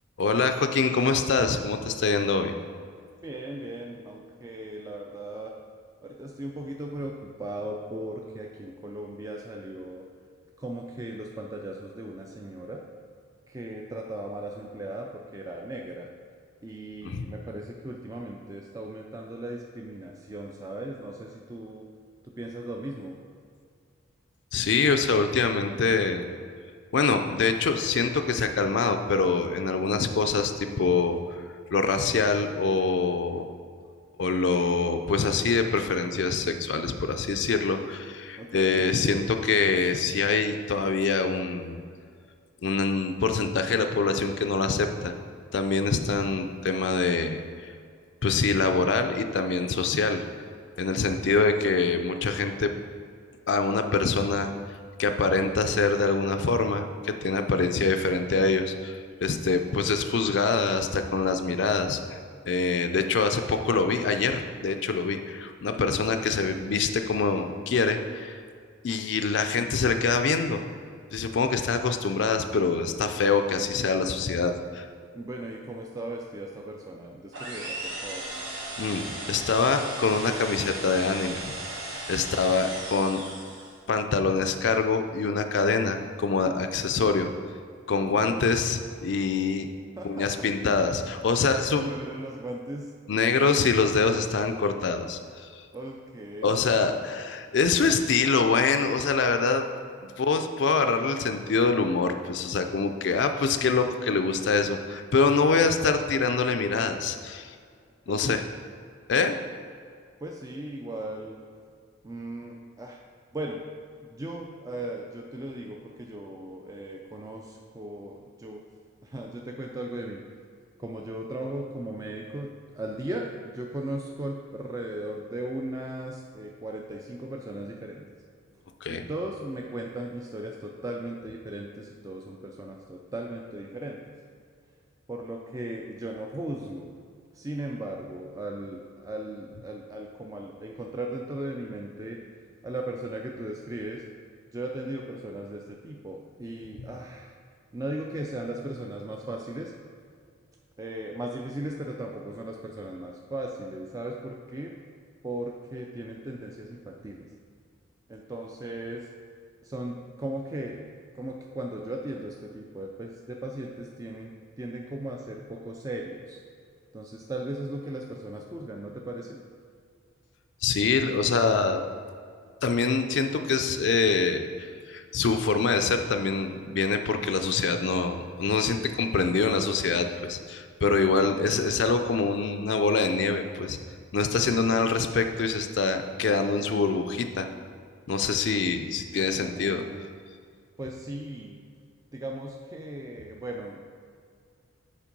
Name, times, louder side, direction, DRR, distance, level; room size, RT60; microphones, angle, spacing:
voice 1, 0.2-2.5 17.0-17.3 24.5-26.3 26.9-31.4 31.7-33.5 34.2-41.8 42.6-45.1 45.5-47.7 48.2-50.2 50.8-52.7 53.5-54.5 55.0-62.2 62.5-68.4 68.8-70.6 71.1-74.9 78.8-81.5 81.8-83.2 83.9-87.3 87.9-89.7 90.0-91.9 93.1-95.7 96.4-99.7 100.2-107.6 108.1-108.4 109.1-109.4 128.8-129.0 146.8-146.9 170.6-171.8 172.6-183.8 184.1-187.5 188.1-189.8, left 4 dB, 65° left, 7 dB, 0.4 m, -25 dB
voice 2, 3.2-5.5 6.0-10.0 10.6-12.8 13.5-16.1 16.6-21.9 22.4-23.1 38.4-38.8 75.1-78.3 88.0-88.4 90.0-90.5 91.4-92.9 95.7-96.6 108.1-108.4 110.2-111.4 112.0-113.0 113.3-113.6 114.1-118.6 119.0-120.2 120.8-128.0 128.9-134.0 135.1-136.9 137.3-142.2 142.6-144.0 144.5-147.3 147.7-149.7 150.8-154.7 155.2-157.2 158.1-159.1 159.6-160.9 161.1-164.3 164.6-166.4 166.9-169.4 189.2-190.1 190.8-191.6 192.1-193.8, right 1 dB, 20° right, 0 dB, 0.4 m, -37 dB
sound 1, 77.3-83.8, right 2 dB, 75° right, 1.5 m, -37 dB
7.4 x 4.3 x 5.2 m, 2.2 s
head